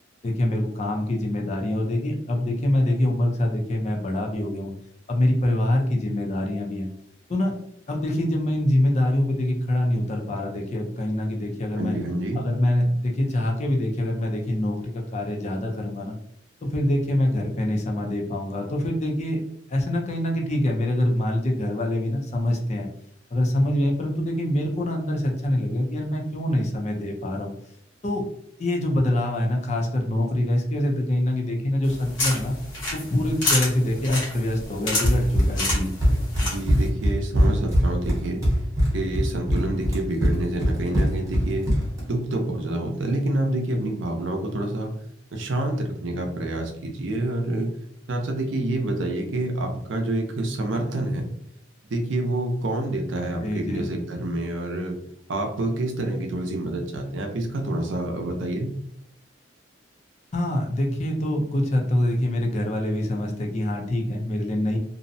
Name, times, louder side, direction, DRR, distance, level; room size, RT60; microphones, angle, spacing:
voice 1, 0.2-4.7 5.1-6.9 7.3-7.5 7.9-12.0 12.3-16.2 16.6-19.4 19.7-22.9 23.3-27.5 28.0-28.2 28.6-32.6 32.9-35.9 53.4-53.9 60.3-64.8, left 1 dB, 35° left, 1 dB, 0.4 m, -25 dB
voice 2, 11.8-12.4 36.4-38.5 38.9-41.7 42.0-44.9 45.3-47.7 48.1-51.3 51.9-55.0 55.3-58.7, right 1 dB, 75° right, 2 dB, 0.5 m, -27 dB
sound 1, 31.8-36.9, left 2 dB, 80° left, 1.1 m, -29 dB
Run, 35.0-42.1, equal, 15° right, 0.8 m, -22 dB
2.6 x 2.0 x 2.6 m, 0.70 s
head